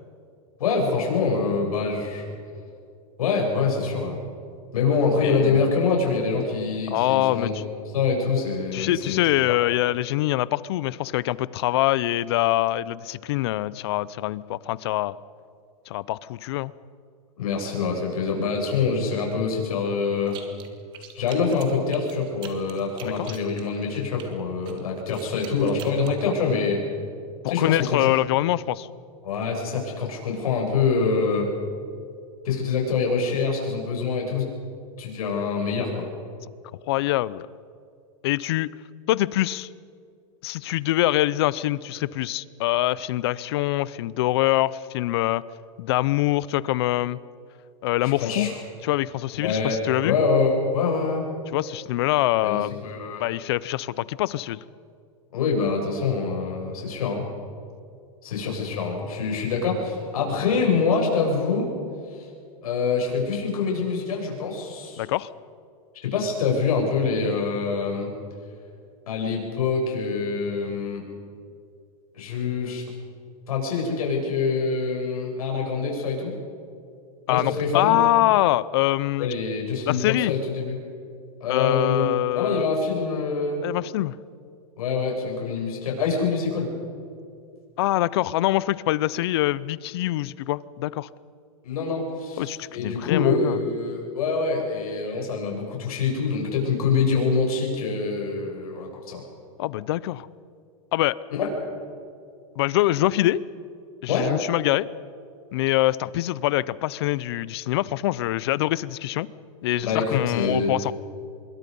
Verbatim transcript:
Ouais, franchement, euh, bah, je- ouais, ouais, c'est sûr. Ouais. Mais bon, après, il y en a des meilleurs que moi, tu vois. Il y a des gens qui, qui, qui Oh, mais tu, font ça et tout, tu c'est, sais, tu sais, c'est, c'est pas. euh, il y a les génies, il y en a partout, mais je pense qu'avec un peu de travail et de la, et de la discipline, euh, t'iras, t'iras nulle part. Enfin, t'iras, t'iras partout où tu veux, hein. Merci, bah, ça fait plaisir. Bah, de toute façon, j'essaie un peu aussi de faire. euh, J'arrive à faire un peu de théâtre, tu vois, pour euh, apprendre un peu D'accord? les rudiments de métier, tu vois, pour euh, acteur, tout ça et tout. Alors, j'ai pas envie d'être acteur, tu vois, mais tu Pour sais, je pense que connaître quand tu. euh, l'environnement, je pense. Ouais, c'est ça, puis quand tu comprends un peu euh, qu'est-ce que tes acteurs ils recherchent, ce qu'ils ont besoin et tout, tu deviens un meilleur, quoi. Incroyable. Et tu, toi, t'es plus, si tu devais réaliser un film, tu serais plus euh, film d'action, film d'horreur, film euh, d'amour, tu vois, comme euh, euh, Je L'amour fou, pense. tu vois, avec François Civil, je sais pas si tu Ouais, l'as ouais, vu. ouais, ouais, ouais, ouais. Tu vois, ce film-là, euh, Magnifique, ouais, ouais. bah, il fait réfléchir sur le temps qui passe aussi. Oui, bah, de toute façon, euh, c'est sûr, hein. C'est sûr, c'est sûr, hein. Je, suis je suis d'accord. Après, moi, je t'avoue, euh, je ferais plus une comédie musicale, je pense. D'accord? Je sais pas si t'as vu un peu les. euh, à l'époque. euh, je, je- Enfin, tu sais, les trucs avec euh, Ariana Grande, tout ça et tout. Je sais pas Ah si tu non. serais fan. Ah, euh, Ouais, les la Justin Bieber, tout ça, série. au tout début. Euh... Non, il y avait Euh, un film. ah, il y euh, avait un film. Ouais, ouais, c'est une comédie musicale. High School Musical. Ah d'accord. Ah non, moi je croyais que tu parlais de la série euh, Vicky ou je sais plus quoi. D'accord. Non, non. Ah bah tu, tu Et connais du coup, vraiment bien. euh, ouais, ouais. Et vraiment, ça m'a beaucoup touché et tout. Donc peut-être une comédie romantique. Euh... Voilà, comme ça. Ah bah d'accord. Ah bah, Ouais. bah je dois, je dois filer. Je, je me suis Ouais. mal garé. Mais euh, c'était un plaisir de parler avec un passionné du, du cinéma. Franchement, je- j'ai adoré cette discussion. Et Bah j'espère écoute, qu'on on pourra euh, s'en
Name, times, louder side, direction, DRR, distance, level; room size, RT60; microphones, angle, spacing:
voice 1, 0.6-2.3 3.2-4.2 4.7-7.6 7.9-9.5 17.4-20.4 21.1-26.8 27.5-28.1 29.2-31.5 32.4-34.5 35.0-36.1 48.2-48.5 49.3-51.2 52.4-53.2 55.3-57.2 58.2-61.7 62.1-62.3 62.6-65.1 66.0-68.1 69.1-71.0 72.1-72.8 73.5-76.3 77.3-78.0 79.2-80.8 81.4-82.1 82.3-83.6 84.8-86.7 91.6-99.2 101.3-101.5 104.1-104.3 109.8-110.8, left 4 dB, 80° left, 0 dB, 7.6 m, -25 dB
voice 2, 5.2-5.7 6.9-7.5 8.7-15.1 15.9-16.7 23.2-23.3 27.4-28.9 36.8-37.5 38.2-38.7 39.1-39.7 40.4-45.4 45.8-47.2 47.8-48.5 48.8-50.2 51.5-52.7 53.2-54.6 65.0-65.3 77.3-79.3 79.9-80.3 81.5-82.7 83.6-84.1 87.8-91.1 92.4-93.6 99.6-100.3 100.9-101.2 102.6-103.4 104.0-104.9 105.5-109.3 109.6-110.9, left 16 dB, 45° left, 20 dB, 0.6 m, -24 dB
sound 1, 20.3-20.7 20.9-24.3 24.7-26.2, right 10 dB, 25° right, 2.1 m, -44 dB
26.0 x 23.0 x 5.4 m, 2.5 s
supercardioid pair, 165°, 18 cm